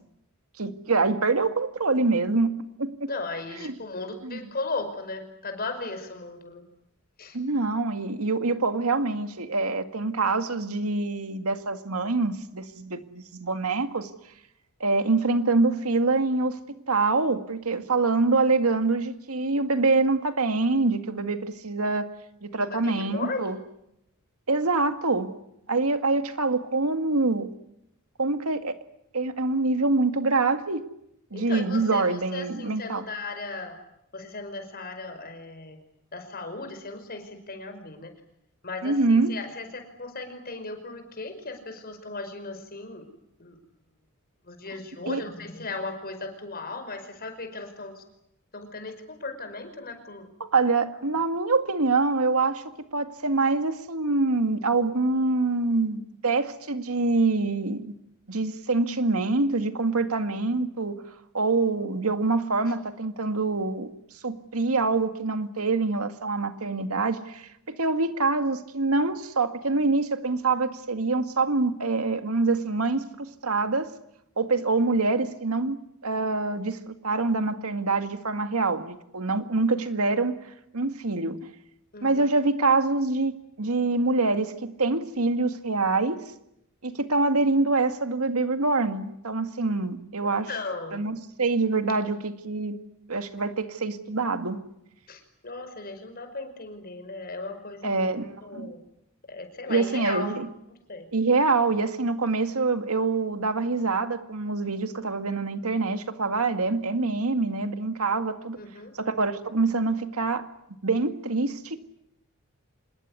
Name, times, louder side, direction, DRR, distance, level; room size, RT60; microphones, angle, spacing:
voice 1, 0.6-2.5 2.8-3.1 3.6-3.7 4.2-4.4 7.3-14.1 14.8-22.1 22.4-23.6 24.5-25.3 25.7-27.5 28.2-28.8 29.1-30.9 31.3-33.1 38.8-39.3 45.1-45.2 50.4-52.6 52.9-57.9 58.3-61.0 61.3-63.9 64.2-73.9 74.4-80.4 80.7-81.4 82.0-86.2 86.8-90.5 90.9-92.8 93.1-94.6 97.8-98.7 99.7-100.5 101.1-108.6 109.0-110.5 110.8-111.9, right 3 dB, 85° right, 8 dB, 2.0 m, -25 dB
voice 2, 3.1-6.6 7.2-7.4 22.6-23.5 31.3-33.7 34.1-35.8 36.1-38.1 38.6-43.0 43.4-43.6 44.5-48.0 48.5-50.3 81.9-82.3 90.2-91.0 95.1-98.1 98.4-98.8 99.3-100.4 100.9-101.1 108.6-108.9, left 3 dB, 45° left, 8 dB, 5.2 m, -36 dB
26.5 x 21.0 x 9.7 m, 0.80 s
head